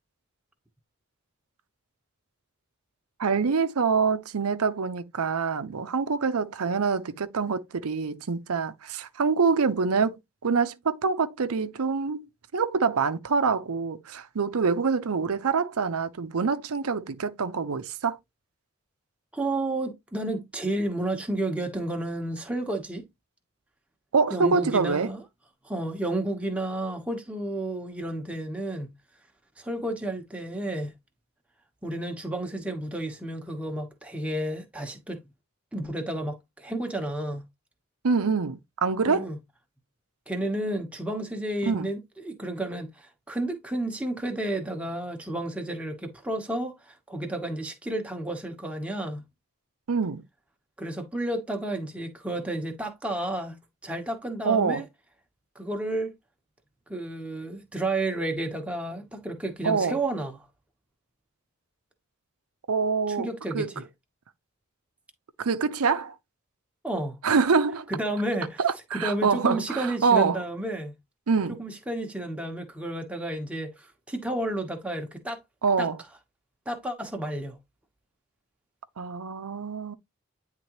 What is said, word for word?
발리에서 지내다 보니까 뭐 한국에서 당연하다 느꼈던 것들이 진짜 한국의 문화였구나 싶었던 것들이 좀 생각보다 많더라고. 너도 외국에서 좀 오래 살았잖아. 좀 문화 충격 느꼈던 거 뭐 있어? 어, 나는 제일 문화 충격이었던 거는 설거지. 어, 설거지가 왜? 영국이나, 어, 영국이나 호주 이런 데는 설거지 할 때 우리는 주방 세제 묻어 있으면 그거 막 되게 다시 또 물에다가 막 헹구잖아. 응, 응. 안 그래? 응. 걔네는 주방 세제에 응. 있는, 그러니까는 큰, 큰 싱크대에다가 주방 세제를 이렇게 풀어서 거기다가 이제 식기를 담궜을 거 아니야. 응. 그래서 불렸다가 이제 그거다 이제 닦아. 잘 닦은 다음에 어, 그거를 그 드라이 랙에다가 딱 이렇게 그냥 어, 세워놔. 어, 그게, 그- 충격적이지. 그게 끝이야? 어. 그 다음에, 그 다음에 조금 어, 시간이 지난 어, 다음에, 응, 조금 시간이 지난 다음에 그걸 갖다가 이제 티타월로다가 이렇게 딱, 어. 닦아. 닦아서 말려. 아.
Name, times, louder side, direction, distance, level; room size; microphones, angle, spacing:
voice 1, 3.2-12.3 12.5-18.2 24.1-25.1 38.0-39.3 41.6-41.9 49.9-50.2 54.4-54.8 59.6-60.0 62.7-63.3 63.5-63.7 65.4-66.1 67.2-67.9 68.6-70.4 71.3-71.6 75.6-76.0 79.0-79.9, right 5 dB, 85° right, 0.6 m, -25 dB
voice 2, 19.3-23.1 24.3-25.2 25.6-28.9 29.6-30.9 31.8-35.2 35.7-37.5 39.0-39.4 40.3-49.2 50.8-54.9 55.5-56.1 56.9-60.5 63.1-63.8 66.8-67.2 67.9-68.6 68.9-70.9 71.5-75.4 75.8-75.9 76.6-77.6, right 1 dB, 5° right, 1.1 m, -31 dB
9.5 x 3.7 x 3.0 m
head